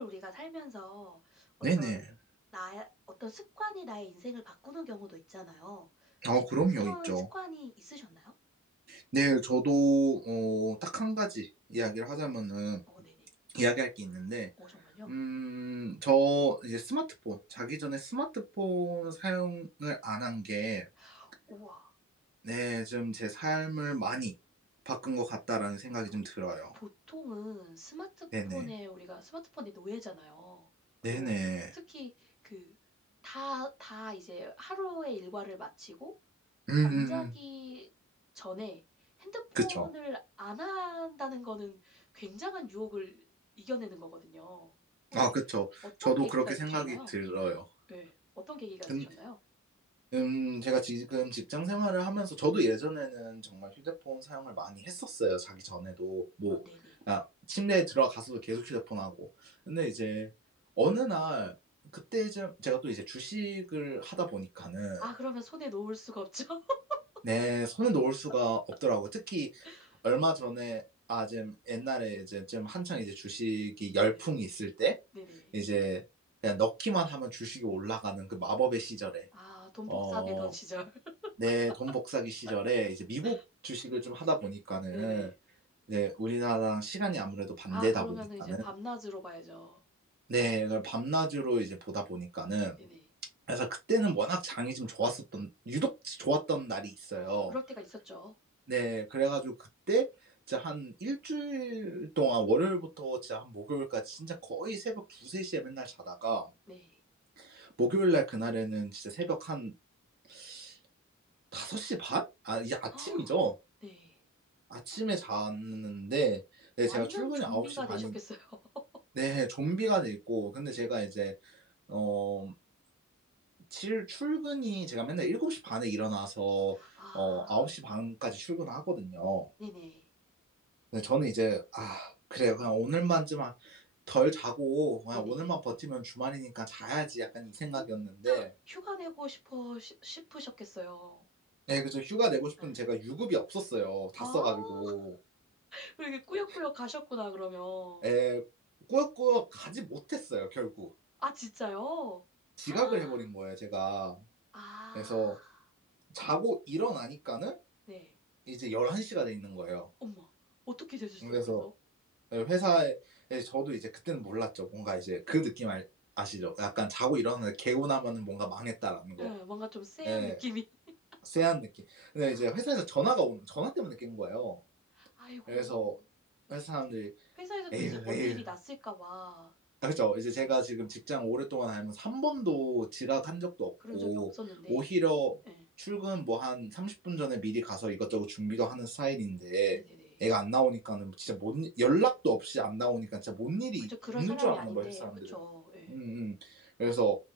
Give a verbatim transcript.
우리가 살면서 어떤 네네. 나의 어떤 습관이 나의 인생을 바꾸는 경우도 있잖아요. 아 혹시 그럼요. 그런 있죠. 습관이 있으셨나요? 네. 저도 어 딱 한 가지 이야기를 하자면은 어 네네. 이야기할 게 있는데 어 정말요? 음 저 이제 스마트폰 자기 전에 스마트폰 사용을 안 한 게 우와. 네 좀 '제 삶을 많이 바꾼 것 같다.'라는 생각이 좀 들어요. 보통은 네네. 스마트폰에 우리가 스마트폰의 노예잖아요. 또 네네. 특히 그 다 다 이제 하루의 일과를 마치고 음음음. 잠자기 전에 그쵸. 핸드폰을 안 한다는 거는 굉장한 유혹을 이겨내는 거거든요. 아 그쵸. 어떤 저도 계기가 그렇게 생각이 있으셨나요? 들어요. 예. 어떤 계기가 근 있으셨나요? 음 제가 지금 직장 생활을 하면서 저도 예전에는 정말 휴대폰 사용을 많이 했었어요, 자기 전에도. 아 뭐 네네. 아 침대에 들어가서도 계속 휴대폰 하고. 근데 이제 어느 날 그때 좀 제가 또 이제 주식을 하다 보니까는 아 그러면 손에 놓을 수가 없죠. 네 손에 놓을 수가 없더라고요. 특히 얼마 전에 아 좀 옛날에 이제 좀 한창 이제 주식이 네네. 열풍이 있을 때 네네. 이제 그냥 넣기만 하면 주식이 올라가는 그 마법의 시절에 아 돈 복사되던 어 시절. 네 돈 복사기 시절에 이제 미국 주식을 좀 하다 보니까는 네네. 네 우리나라랑 시간이 아무래도 아 반대다 그러면은 이제 보니까는 밤낮으로 봐야죠. 네 그걸 밤낮으로 이제 보다 보니까는 네네. 그래서 그때는 워낙 장이 좀 좋았었던 유독 좋았던 날이 어 있어요. 그럴 때가 있었죠. 네 그래 가지고 그때 진짜 한 일 주일 동안 월요일부터 진짜 한 목요일까지 진짜 거의 새벽 두세 시에 맨날 자다가 네. 목요일 날 그날에는 진짜 새벽 한 다섯 시 반? 아 이제 아침이죠. 네. 아침에 잤는데 네 제가 완전 출근이 아홉 시 좀비가 반 인 되셨겠어요. 네 좀비가 돼 있고 근데 제가 이제 어 칠 출근이 제가 맨날 일곱 시 반 에 일어나서 어 아홉 아. 시 반 까지 출근을 하거든요. 네네. 네 저는 이제 '아 그래 그냥 오늘만큼만 덜 자고 그냥 네네. 오늘만 버티면 주말이니까 자야지.' 약간 이 진짜 생각이었는데 휴가 내고 싶어 시 싶으셨겠어요. 네 그죠. 휴가 내고 싶은데 예. 제가 유급이 없었어요, 다 써 아. 가지고. 그렇게 꾸역꾸역 가셨구나 그러면. 예. 꾸역꾸역 가지 못했어요, 결국. 아 진짜요? 지각을 해 버린 거예요, 제가. 아. 그래서 자고 일어나니까는 네. 이제 열한 시가 돼 있는 거예요. 어머 어떻게 되셨어요 그래서 그래서? 예 회사에 예 저도 이제 그때는 몰랐죠. 뭔가 이제 그 느낌 알 아시죠? 약간 자고 일어나면 개운하면은 뭔가 망했다라는 거. 예 뭔가 좀 쎄한 예. 느낌이. 쎄한 느낌. 근데 이제 회사에서 전화가 오는 전화 때문에 깬 거예요. 그래서 아이고. 회사 사람들이 회사에서 또 이제 "에휴, 뭔 일이 에휴." 났을까 봐. 아 그쵸. 이제 제가 지금 직장 오랫동안 다니면서 한 번도 지각한 적도 그런 적이 없고 없었는데. 오히려 예. 출근 뭐 한 삼십 분 전에 미리 가서 이것저것 준비도 하는 스타일인데 네네네. 애가 안 나오니까는 진짜 뭔 일 연락도 없이 안 나오니까 진짜 뭔 일이 그죠. 그럴 있는 줄 사람이 아는 거예요, 회사 아닌데. 사람들은. 그쵸. 예. 음음. 그래서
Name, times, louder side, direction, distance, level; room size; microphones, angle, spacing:
voice 1, 0.0-1.5 1.8-2.0 2.5-2.9 3.2-8.3 12.9-13.3 14.6-15.1 21.0-21.9 26.1-26.2 26.7-30.7 31.1-31.3 31.9-32.7 33.2-36.1 36.8-37.9 38.3-38.8 39.2-43.2 43.6-44.7 45.1-45.2 46.0-47.1 47.9-48.1 48.5-49.4 56.5-56.8 65.0-66.8 69.6-69.9 74.0-74.3 75.1-75.5 79.3-80.9 83.2-83.4 84.9-85.3 87.7-89.8 92.8-93.1 97.2-98.3 106.7-107.0 112.9-113.3 113.8-114.2 116.8-118.6 120.7-120.9 126.8-127.6 129.6-130.0 135.1-135.5 137.7-137.8 138.2-141.2 142.6-142.7 144.2-144.9 145.7-148.2 151.2-152.2 152.6-153.1 154.5-155.5 157.9-158.1 160.0-160.3 160.9-161.7 169.2-170.6 172.3-172.4 175.0-175.9 176.5-176.7 177.4-179.5 180.4-180.6 183.8-184.9 185.5-185.6 189.7-190.1 193.9-195.9, left 1 dB, ahead, 0.8 m, -42 dB
voice 2, 1.6-2.0 6.2-7.3 8.9-12.8 13.5-14.5 15.1-20.8 22.4-24.3 24.9-26.7 28.3-28.7 31.0-31.7 36.7-37.3 39.6-39.9 45.1-47.6 48.9-49.1 50.1-56.6 57.1-59.3 59.7-60.3 60.8-61.5 61.9-65.0 67.3-69.6 70.0-70.8 71.1-75.0 75.5-76.0 76.4-79.2 79.9-80.5 81.4-83.4 83.6-85.3 85.9-88.2 88.5-88.6 90.3-92.7 93.5-97.5 98.7-99.5 99.9-100.0 100.5-106.5 107.4-109.7 110.3-110.8 111.5-113.5 114.7-116.4 116.8-118.2 119.2-121.3 121.9-122.5 123.7-126.8 127.1-129.5 130.9-133.8 134.1-138.5 141.7-145.1 148.0-148.4 148.9-150.9 152.6-154.1 154.9-155.4 156.1-157.6 158.5-159.9 161.2-161.7 162.3-162.9 163.3-165.8 166.2-169.3 170.0-170.4 171.2-171.7 171.9-174.6 175.5-175.9 176.5-177.1 177.7-178.4 179.8-184.3 184.7-185.4 185.8-189.8 190.2-195.3 195.9-197.2, right 3 dB, 45° right, 0.7 m, -32 dB
2.2 x 2.2 x 3.2 m
head